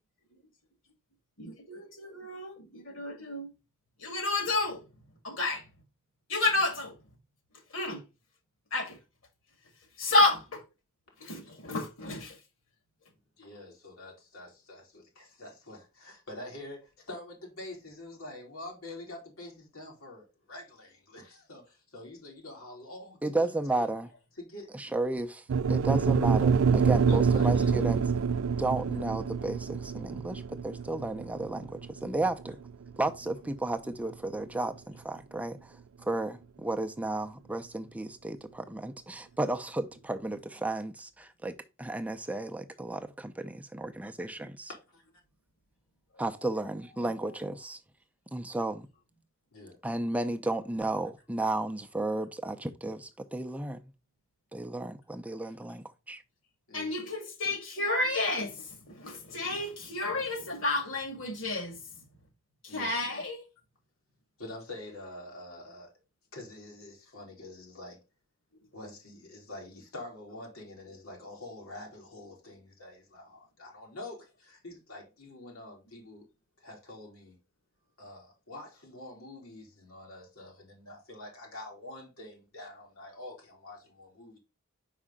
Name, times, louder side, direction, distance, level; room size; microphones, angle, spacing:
voice 1, 1.4-3.5 4.0-4.8 5.2-5.6 6.3-6.9 7.7-8.0 8.7-9.0 10.0-10.6 11.2-12.4 47.0-47.3 56.7-62.0 62.6-63.5, left 2 dB, 65° left, 1.9 m, -31 dB
voice 2, 11.4-11.8 13.4-23.9 24.4-24.7 25.5-25.9 27.1-27.8 49.5-49.8 56.7-57.0 57.4-57.5 62.7-63.0 64.4-65.9 66.3-68.0 68.7-76.2 76.6-77.4 78.0-84.4, left 2 dB, 85° left, 2.9 m, -46 dB
voice 3, 23.2-24.1 24.7-25.4 25.7-28.0 28.6-32.6 33.0-35.6 36.0-44.4 46.2-47.8 48.3-48.9 49.8-53.8 54.5-56.2, right 2 dB, 5° right, 0.5 m, -33 dB
sound 1, 25.5-33.7, right 6 dB, 75° right, 0.4 m, -27 dB
5.5 x 5.0 x 3.6 m
head